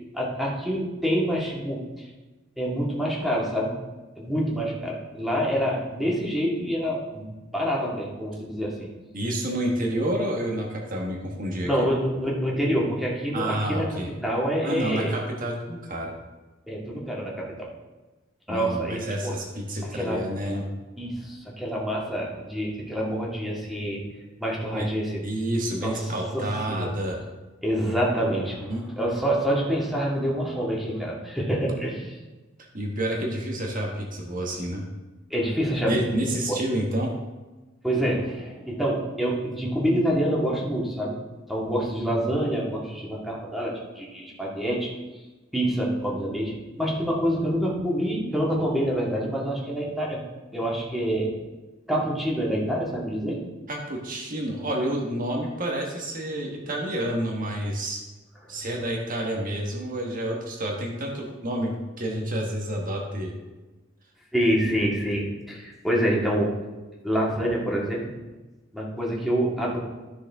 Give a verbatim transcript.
Aqui tem, mas tipo, é muito mais caro, sabe? É muito mais caro. Lá era desse jeito e era barato até, vamos dizer assim. Isso no interior ou eu na capital? Me confundi Não, aqui. no, no- no interior, porque aqui, no, aqui Ah, na ok. capital é, Ah, não, na é, capital é tudo caro. é tudo caro na capital. Nossa, Não, aí, mas tipo, essas pizzas aquela, italianas, isso, aquela massa de, aquela bordinha assim, mais é, é torradinha assim. isso, bem Nossa Senhora. saltada. Exatamente. Eu só, só de pensar me deu uma fome aqui, cara. E o pior é que é difícil achar pizza boa assim, né? É difícil achar Ne- pizza Nesse boa. estilo, então? Pois é. Então, eu de comida italiana eu gosto muito, sabe? Então, eu gosto de lasanha, eu gosto de macarronada, tipo de, de espaguete, pizza, obviamente. Mas tem uma coisa que eu nunca comi, que eu nunca tomei, na verdade, mas eu acho que é da Itália. Eu acho que é cappuccino é da Itália, sabe dizer? Cappuccino, olha, o nome parece ser italiano, mas se é da Itália mesmo, já é outra história. Tem tanto nome que a gente às vezes adota e... Sim, sim, sim. Pois é, então, lasanha, por exemplo, uma coisa que eu adoro.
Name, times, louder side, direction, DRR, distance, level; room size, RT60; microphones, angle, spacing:
voice 1, 0.1-2.1 2.6-3.7 4.2-7.3 7.5-8.9 11.6-13.9 14.2-15.1 16.7-17.7 18.5-19.4 19.9-20.3 21.0-24.0 24.4-25.2 25.8-26.9 27.6-32.2 35.3-36.1 36.5-36.6 37.8-41.2 41.5-44.9 45.5-50.2 50.5-51.3 51.9-53.4 58.4-58.7 64.3-66.6 67.0-68.1 68.7-69.8, equal, ahead, -4 dB, 1.9 m, -27 dB
voice 2, 9.1-11.7 13.3-14.1 14.6-16.1 18.5-20.6 24.7-24.9 25.2-27.2 28.7-28.8 32.7-34.8 35.9-37.1 53.7-58.0 58.5-63.3, right 1 dB, 45° right, 0 dB, 1.5 m, -29 dB
13.0 x 6.4 x 3.6 m, 1.2 s
head